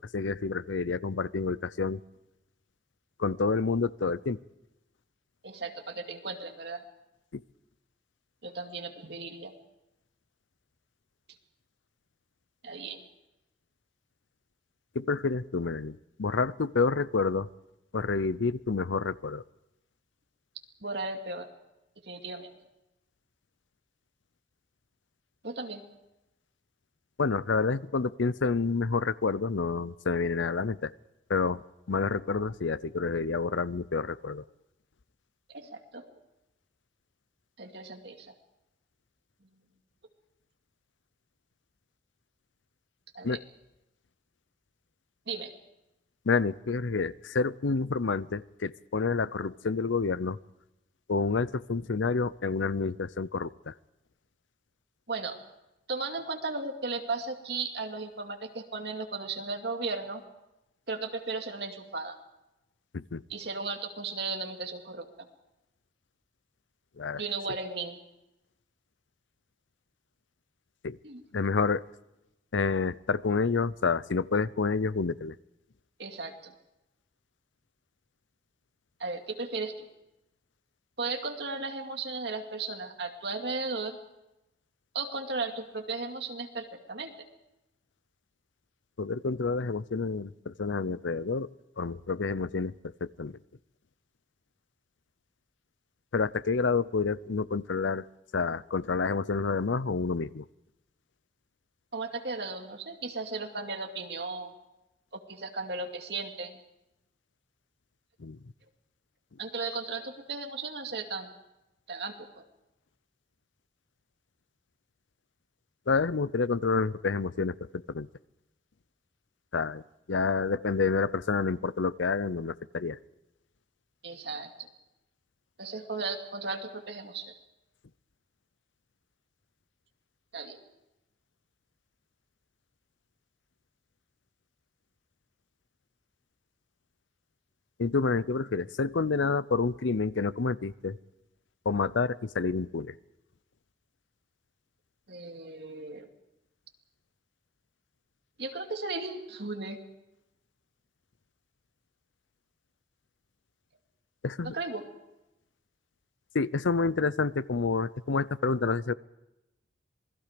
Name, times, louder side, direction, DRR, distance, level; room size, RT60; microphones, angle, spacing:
voice 1, 0.1-2.0 3.2-4.4 7.3-7.4 14.9-17.5 17.9-19.4 27.2-30.9 31.3-31.6 31.9-34.4 43.2-43.4 46.3-50.4 51.1-53.7 62.9-63.2 67.0-67.2 70.8-71.0 71.3-71.8 72.5-75.3 89.0-91.5 91.8-92.7 93.0-93.4 96.1-98.0 98.3-100.4 108.2-108.4 115.9-117.6 117.9-118.1 119.5-119.8 120.1-123.0 137.8-141.0 141.6-142.9 154.2-154.5 156.3-158.9, left 4 dB, 85° left, 18 dB, 0.6 m, -28 dB
voice 2, 5.4-6.8 8.4-9.5 12.6-13.0 20.8-21.5 22.0-22.5 25.4-25.8 35.5-36.1 37.6-38.3 43.1-43.4 45.3-45.5 55.1-55.4 55.9-60.2 60.9-62.2 63.3-65.1 67.2-68.0 71.0-71.2 76.0-76.5 79.0-79.9 81.0-84.0 84.9-87.1 101.9-104.5 105.1-106.6 109.4-111.4 111.9-112.4 124.0-124.7 125.6-127.3 130.3-130.6 145.1-146.1 148.4-149.8 154.5-154.8, right 3 dB, 60° right, 4 dB, 2.4 m, -36 dB
27.0 x 21.0 x 5.1 m, 0.93 s
head